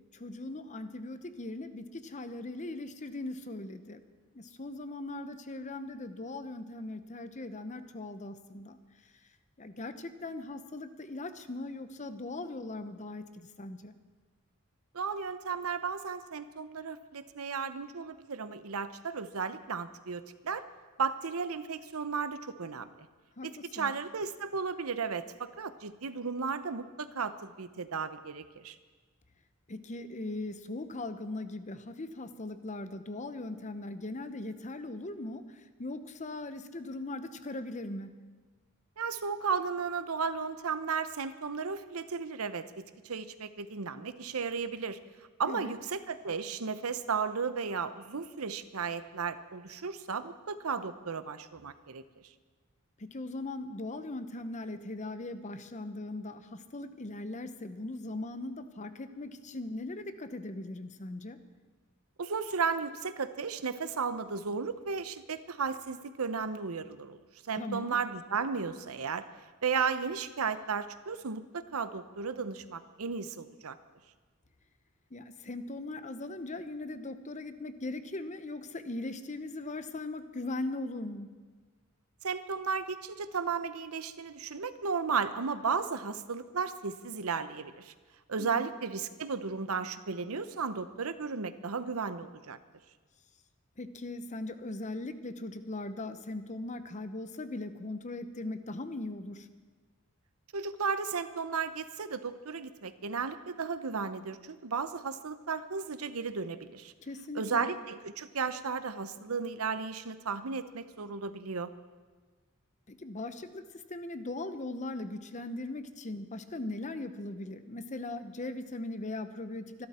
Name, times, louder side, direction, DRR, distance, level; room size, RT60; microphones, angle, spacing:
voice 1, 0.1-4.0 4.3-8.8 9.6-13.9 23.4-23.9 29.7-38.2 45.5-45.7 53.0-61.4 67.6-68.0 75.1-81.4 88.4-88.7 93.8-99.5 107.0-107.7 112.9-119.9, left 2 dB, 35° left, 10 dB, 0.8 m, -39 dB
voice 2, 14.9-20.6 21.0-22.9 23.4-28.8 39.0-42.7 43.0-45.0 45.4-52.0 62.2-67.2 67.5-69.2 69.6-73.8 82.2-87.9 88.3-92.6 100.5-106.9 107.3-111.7, right 5 dB, 90° right, 12 dB, 0.9 m, -34 dB
25.0 x 12.0 x 4.4 m, 1.4 s
head